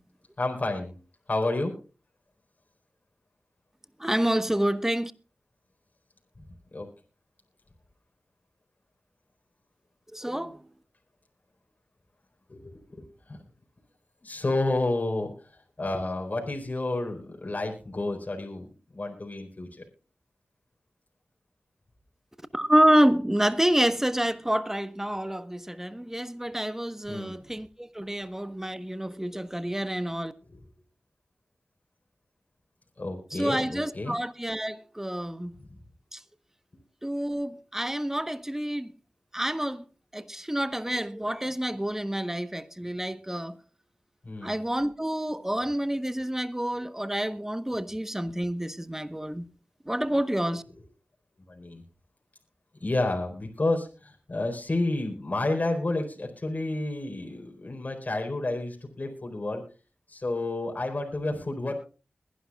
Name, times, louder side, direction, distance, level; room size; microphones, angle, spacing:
voice 1, 0.4-0.9 1.3-1.7 6.7-6.9 12.5-13.4 14.2-15.3 15.8-19.8 27.1-27.3 30.5-30.6 33.0-34.1 44.2-44.5 51.5-51.8 52.8-59.6 60.1-61.7, left 2 dB, 50° left, 4.4 m, -30 dB
voice 2, 4.0-5.1 10.1-10.6 22.5-30.3 33.3-35.5 36.1-36.2 37.0-38.9 39.3-39.8 40.1-43.6 44.4-49.5 49.9-50.6, right 1 dB, 10° right, 1.2 m, -28 dB
22.5 x 11.0 x 2.4 m
cardioid pair, 45°, 4 cm